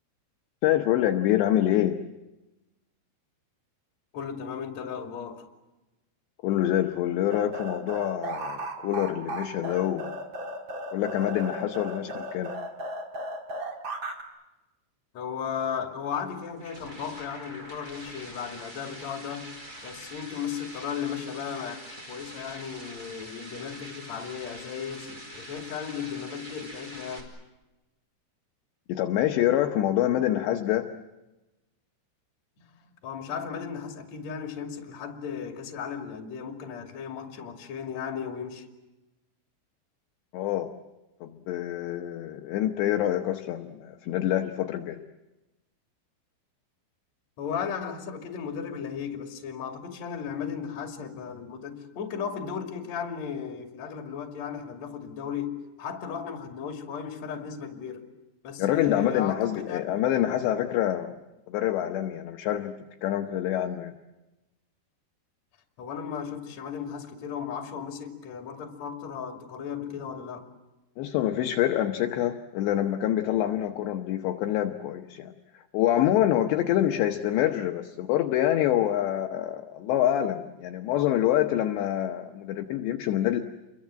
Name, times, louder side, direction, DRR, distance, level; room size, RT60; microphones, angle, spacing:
voice 1, 0.6-2.0 6.4-10.1 10.9-12.5 28.9-30.9 40.3-40.7 41.2-45.0 58.6-61.2 61.5-62.8 63.0-63.9 71.0-75.3 75.7-83.4, left 12 dB, 75° left, 5 dB, 2.8 m, -26 dB
voice 2, 4.1-5.5 15.1-19.5 19.8-27.3 32.6-38.7 47.4-58.1 58.4-59.8 65.8-70.5, left 7 dB, 40° left, 4 dB, 2.9 m, -35 dB
sound 1, 7.3-14.2, right 1 dB, 65° right, 1.2 m, -36 dB
sound 2, 16.2-27.2, equal, 20° right, 4.7 m, -44 dB
29.5 x 23.5 x 7.6 m, 1.0 s
omnidirectional pair, 6.0 m